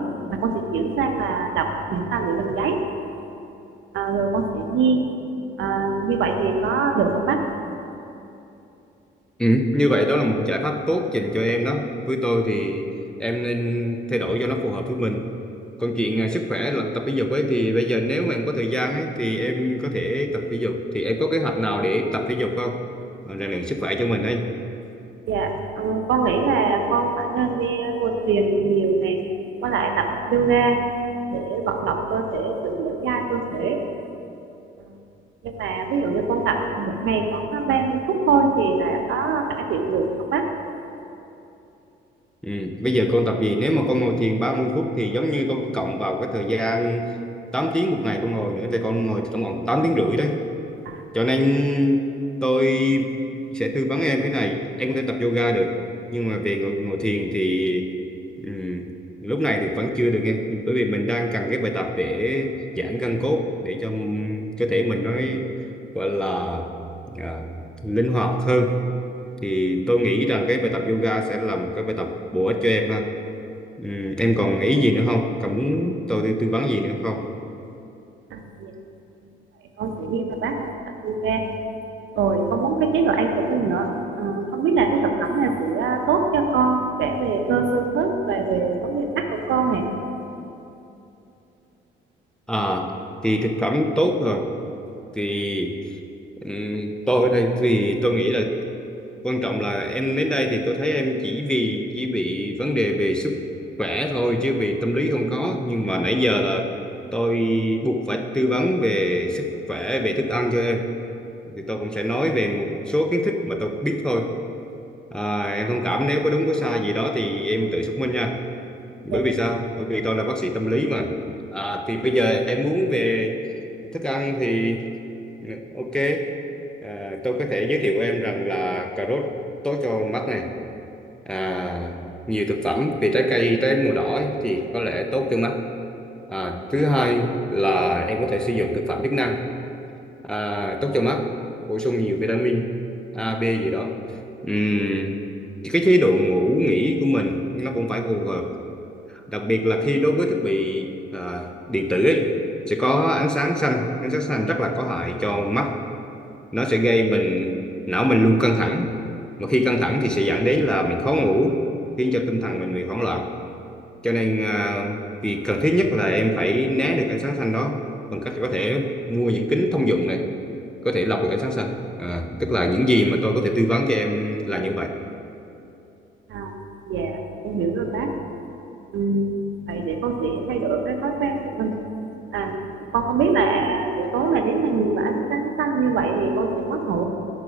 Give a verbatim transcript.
và con sẽ chuyển sang là đọc chúng ta lựa bằng giấy. À, rồi con sẽ ghi. À, như vậy thì có được không bác? Ừ, như vậy đó là một giải pháp tốt dành cho em đó. Với tôi thì em nên thay đổi cho nó phù hợp với mình. Còn chuyện à, sức khỏe là tập thể dục ấy thì bây giờ nếu mà em có thời gian ấy, thì em có thể tập thể dục. Thì em có kế hoạch nào để tập thể dục không? Rèn luyện sức khỏe cho mình ấy. Dạ, ừ, con nghĩ là con phải nên đi ngồi thuyền nhiều này, với lại tập yoga để vận động cơ thể, tự dưỡng da cơ thể. Nhưng mà ví dụ như con tập một ngày khoảng ba mươi phút thôi thì là có cải thiện được không bác? Ừ. Bây giờ con tập gì? Nếu mà con ngồi thiền ba mươi phút thì giống như con cộng vào cái thời gian tám tiếng một ngày con ngồi nữa, thì con ngồi tổng cộng tám tiếng rưỡi đấy. Cho nên tôi sẽ tư vấn em cái này, em có thể tập yoga được, nhưng mà về ngồi, ngồi thiền thì ừm, lúc này thì vẫn chưa được em, bởi vì mình đang cần cái bài tập để giãn gân cốt, để cho cơ thể mình nó gọi là à, linh hoạt hơn. Thì tôi nghĩ rằng cái bài tập yoga sẽ là một cái bài tập bổ ích cho em ha. Ừm, em còn ý gì nữa không? Còn muốn tôi tư vấn gì nữa không? À, dạ. Vậy con sẽ đi và bác tập yoga. Rồi con muốn cái chế độ ăn của mình nữa. À, không biết là cái tập lắm nào sẽ tốt cho con cả về cơ xương khớp và về vấn đề tắc của con này. À, thì thực phẩm tốt rồi. Thì ừm, tôi ở đây thì tôi nghĩ là quan trọng là em đến đây thì tôi thấy em chỉ vì chỉ bị vấn đề về sức khỏe thôi, chứ vì tâm lý không có. Nhưng mà nãy giờ là tôi buộc phải tư vấn về sức khỏe, về thức ăn cho em, thì tôi cũng sẽ nói về một số kiến thức mà tôi biết thôi. À, em thông cảm nếu có đúng có sai gì đó thì em tự xác minh nha. Bởi vì sao? Bởi vì tôi là bác sĩ tâm lý mà. À, thì bây giờ em muốn về thức ăn thì ok. À, tôi có thể giới thiệu với em rằng là cà rốt tốt cho mắt này. À, nhiều thực phẩm về trái cây, trái màu đỏ ấy, thì có lẽ tốt cho mắt. À, thứ hai là em có thể sử dụng thực phẩm chức năng à, tốt cho mắt, bổ sung nhiều vitamin A, B gì đó. Ừm, cái chế độ ngủ nghỉ của mình nó cũng phải phù hợp, đặc biệt là khi đối với thiết bị à, điện tử ấy, sẽ có ánh sáng xanh. Ánh sáng xanh rất là có hại cho mắt, nó sẽ gây mình não mình luôn căng thẳng, mà khi căng thẳng thì sẽ dẫn đến là mình khó ngủ, khiến cho tinh thần mình bị hỗn loạn. Cho nên à, việc cần thiết nhất là em phải né được ánh sáng xanh đó bằng cách có thể mua những kính thông dụng này, có thể lọc được ánh sáng xanh. À, tức là những gì mà tôi có thể tư vấn cho em là như vậy. À, dạ, em hiểu rồi bác. Ừ, vậy để con sẽ thay đổi cái thói quen của mình. À, con không biết là buổi tối mà nếu mà nhìn vào ánh sáng xanh như vậy thì con sẽ mất ngủ.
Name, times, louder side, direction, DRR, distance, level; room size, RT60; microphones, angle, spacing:
voice 1, 0.4-2.8 3.9-5.0 5.6-7.4 25.3-25.5 25.8-29.2 29.6-30.8 31.3-33.8 35.4-40.4 50.8-51.0 78.3-78.7 79.8-80.7 81.0-81.4 82.1-83.9 84.2-89.9 119.1-119.2 176.3-176.5 176.9-178.1 178.9-179.4 179.7-181.7 182.3-182.6 182.9-187.1, right 4 dB, 75° right, 5 dB, 0.7 m, -23 dB
voice 2, 9.4-12.9 13.2-15.3 15.8-22.8 23.3-24.5 42.4-47.1 47.5-50.4 51.1-52.1 52.4-53.2 53.5-55.8 56.1-57.9 58.4-58.9 59.2-65.6 65.9-66.7 67.1-67.5 67.8-68.8 69.4-73.1 73.8-77.3 92.5-92.9 93.2-94.5 95.1-95.8 96.4-98.6 99.2-103.4 103.8-106.7 107.1-110.9 111.5-114.3 115.1-118.4 119.0-121.1 121.5-123.4 123.9-124.9 125.4-126.3 126.8-129.4 129.6-130.5 131.3-132.0 132.3-135.6 136.3-139.4 140.3-141.3 141.7-142.7 143.1-144.0 144.4-145.2 145.6-148.5 149.3-152.4 152.7-155.8 156.5-158.9 159.4-161.6 162.0-163.3 164.0-167.8 168.1-170.3 170.8-175.0, equal, 5° left, 3 dB, 0.4 m, -23 dB
6.2 x 4.8 x 5.0 m, 2.8 s
cardioid pair, 90°, 20 cm